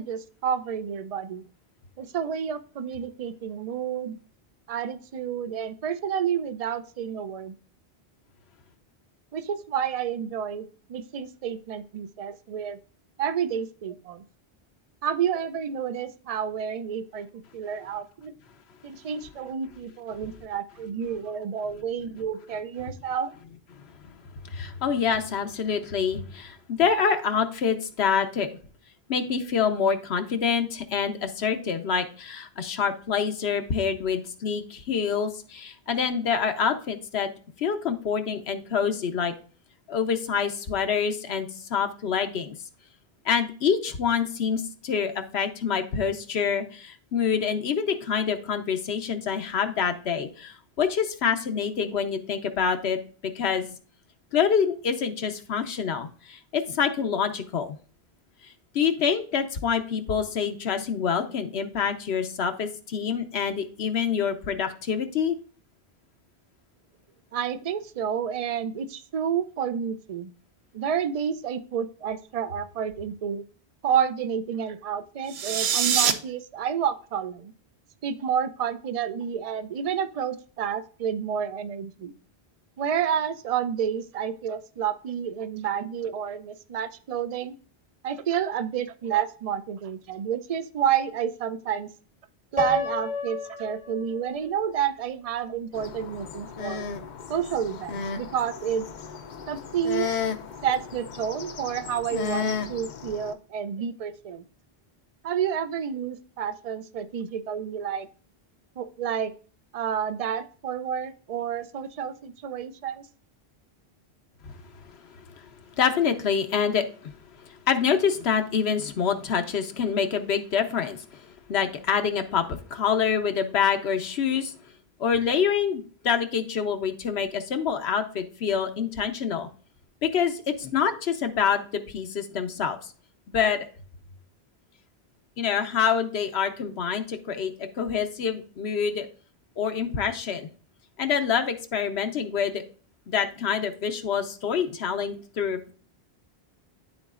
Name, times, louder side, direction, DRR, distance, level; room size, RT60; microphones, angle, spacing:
voice 1, 0.0-1.4 2.0-4.2 4.7-7.6 9.3-12.8 13.2-14.2 15.0-18.3 18.8-23.3 67.3-70.3 70.7-73.4 73.8-77.5 78.0-82.1 82.8-87.6 88.0-91.9 92.5-96.9 97.3-98.9 99.5-100.1 100.6-104.4 105.2-108.1 108.8-109.3 109.7-113.0, right 8 dB, 50° right, 12 dB, 0.4 m, -30 dB
voice 2, 24.5-28.5 29.1-37.3 37.6-39.3 39.9-42.6 43.2-53.7 54.3-57.8 58.7-65.4 114.9-115.0 115.4-115.5 115.8-117.1 117.4-121.2 121.5-124.5 125.0-129.5 130.0-132.8 133.3-133.6 135.4-139.1 139.6-140.5 141.0-142.6 143.1-145.7, left 7 dB, 80° left, 7 dB, 1.0 m, -26 dB
sound 1, 75.3-76.1, right 8 dB, 85° right, 0.9 m, -23 dB
Piano, 92.6-94.5, left 4 dB, 10° right, 0.8 m, -32 dB
sound 2, 95.7-103.3, left 6 dB, 55° left, 0.7 m, -34 dB
12.0 x 4.0 x 2.4 m, 0.41 s
omnidirectional pair, 1.1 m